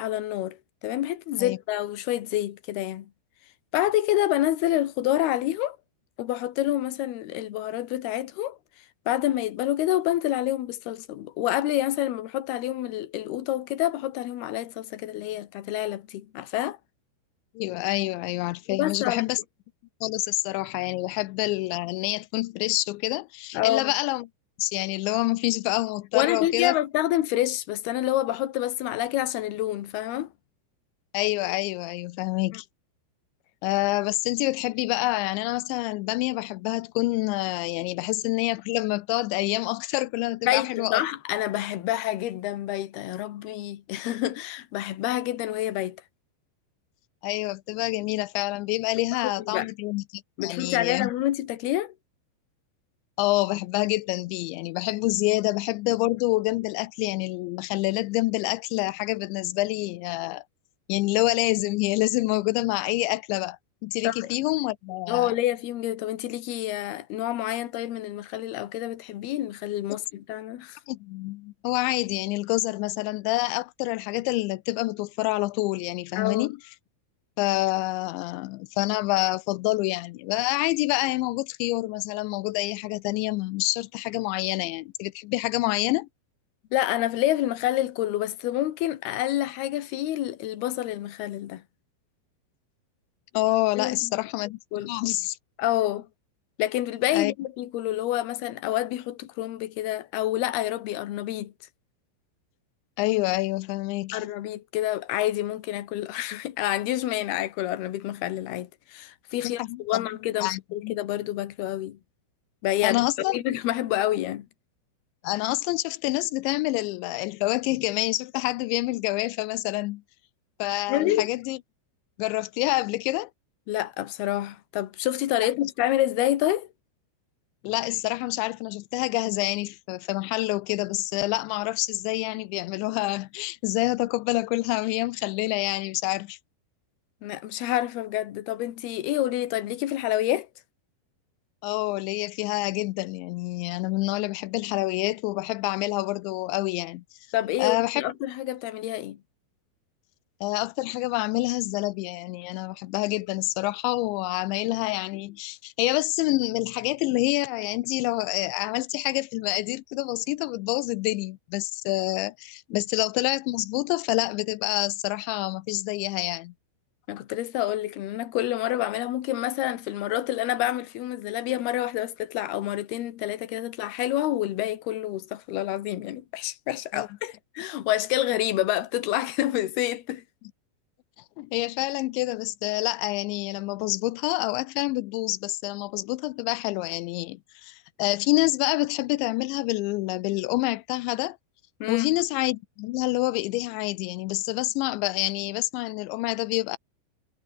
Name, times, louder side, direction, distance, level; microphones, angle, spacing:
voice 1, 0.0-3.1 3.7-5.8 6.2-8.6 9.1-16.8 18.7-19.3 23.5-23.9 26.1-30.3 32.5-32.6 40.5-46.0 49.2-49.7 50.4-51.9 64.0-64.3 65.1-70.8 76.2-76.5 86.7-91.6 93.8-94.1 94.7-94.9 95.6-96.1 96.6-101.5 104.1-112.0 112.6-114.5 120.9-121.3 123.7-126.7 137.2-140.5 147.3-149.2 162.7-162.8 167.1-180.2 191.8-192.1, left 14 dB, 65° left, 3.0 m, -28 dB
voice 2, 17.6-19.4 20.0-24.3 24.6-26.8 31.1-32.7 33.6-41.0 47.2-51.1 53.2-60.4 60.9-65.3 70.9-76.6 77.4-86.1 93.3-94.6 94.8-95.4 97.1-97.3 103.0-104.2 109.4-110.1 110.4-111.0 112.8-113.4 115.2-120.0 120.6-121.6 122.2-123.3 127.6-136.4 141.6-147.0 147.6-148.0 150.4-166.5 176.9-177.1 181.4-191.4 191.9-196.8, left 20 dB, 90° left, 2.7 m, -27 dB
omnidirectional pair, 5.9 m